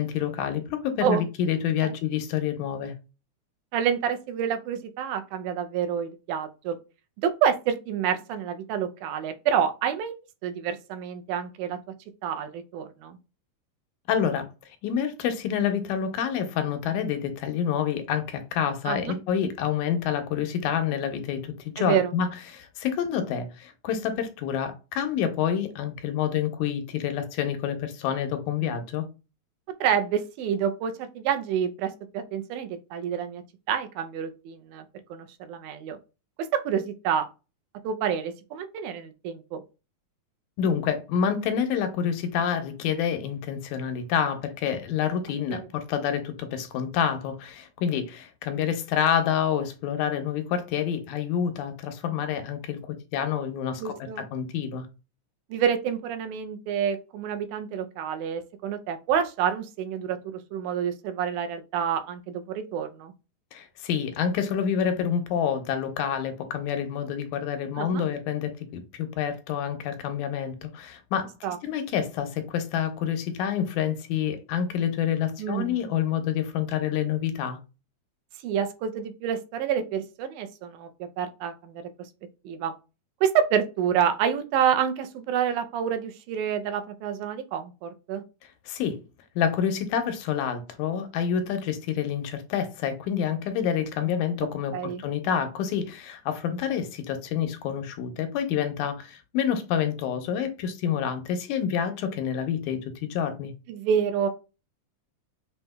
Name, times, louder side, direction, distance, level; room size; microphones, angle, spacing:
voice 1, 0.0-2.9 14.1-14.5 14.8-29.1 40.6-52.8 53.1-54.9 63.5-71.3 71.6-77.6 88.7-89.0 89.4-94.7 95.0-103.5, left 8 dB, 90° left, 2.1 m, -28 dB
voice 2, 3.7-6.8 7.2-10.1 10.4-11.8 12.2-13.2 18.9-19.2 21.8-22.1 29.8-33.4 33.7-34.9 35.1-36.0 36.4-37.3 37.8-39.6 45.5-45.7 53.8-54.2 55.5-63.1 67.8-68.0 71.4-71.6 75.4-75.9 78.4-80.9 81.2-81.8 82.5-82.7 83.2-88.2 94.7-95.0 103.7-104.3, right 8 dB, 85° right, 2.1 m, -28 dB
5.7 x 2.7 x 2.2 m
omnidirectional pair, 3.4 m